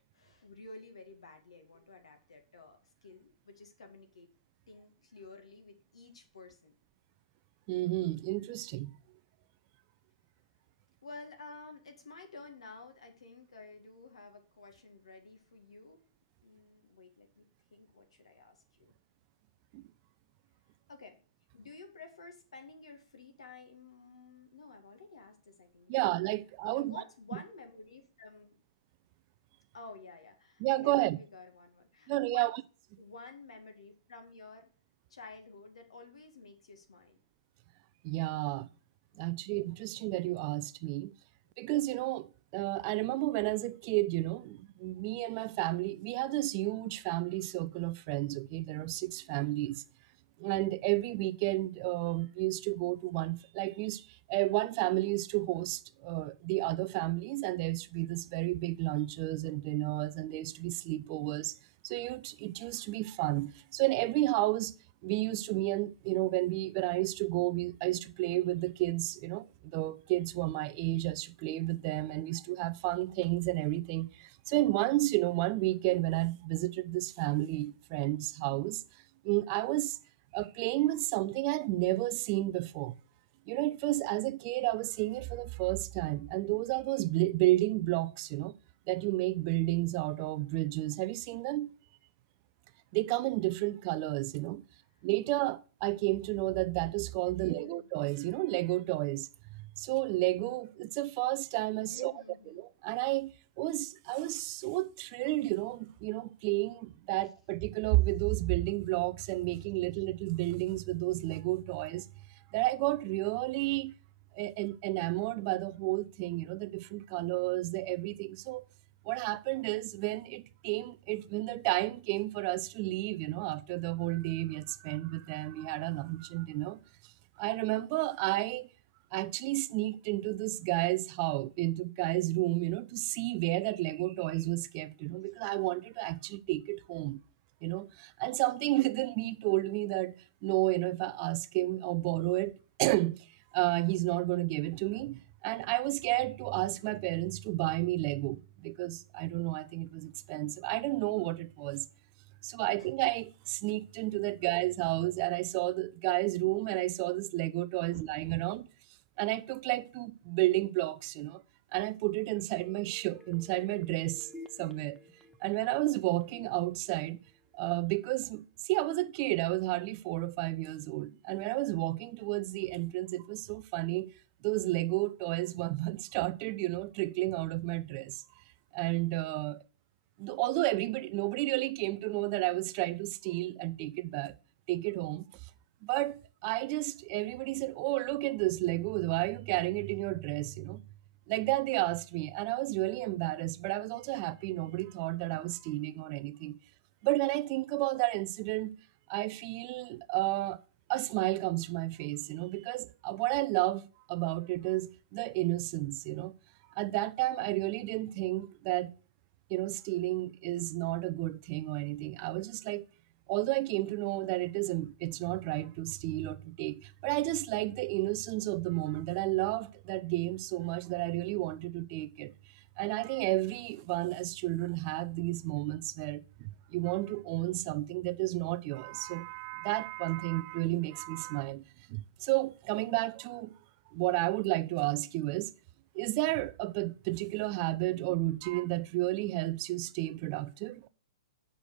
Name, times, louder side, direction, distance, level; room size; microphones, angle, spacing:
voice 1, 0.1-4.3 4.7-6.7 11.0-16.0 16.4-18.9 20.9-21.2 21.5-26.1 26.6-28.6 29.7-32.5 33.0-34.7 35.1-37.2 39.1-39.4 95.0-95.1 97.4-97.9 101.9-102.6 152.5-152.9 157.9-158.6, left 3 dB, 80° left, 1.9 m, -52 dB
voice 2, 7.7-8.9 19.7-19.8 25.9-27.0 30.6-31.2 32.1-32.6 38.0-38.7 39.2-41.1 41.6-49.8 50.4-61.6 61.8-64.7 65.0-78.8 79.2-80.0 80.3-83.0 83.5-88.5 88.9-91.7 92.9-94.6 95.0-99.3 99.8-102.1 102.5-102.6 102.8-103.3 103.6-112.1 112.5-113.9 114.3-118.6 119.1-126.8 127.4-128.7 129.1-137.2 137.6-142.5 142.8-143.2 143.5-151.9 152.4-158.7 159.2-161.4 161.7-164.3 164.6-165.0 165.4-167.2 167.5-174.1 174.4-178.2 178.7-179.6 180.2-184.3 184.7-185.3 185.8-190.8 191.3-196.6 197.0-198.7 199.1-200.6 200.9-206.3 206.8-208.9 209.5-212.8 213.3-222.3 222.8-231.6 231.9-233.5 233.9-235.5 235.9-240.9, right 18 dB, 40° right, 0.5 m, -31 dB
sound 1, 162.1-167.8 168.2-168.3, left 1 dB, ahead, 0.9 m, -54 dB
6.6 x 5.0 x 6.4 m
hypercardioid pair, 125°, 3 cm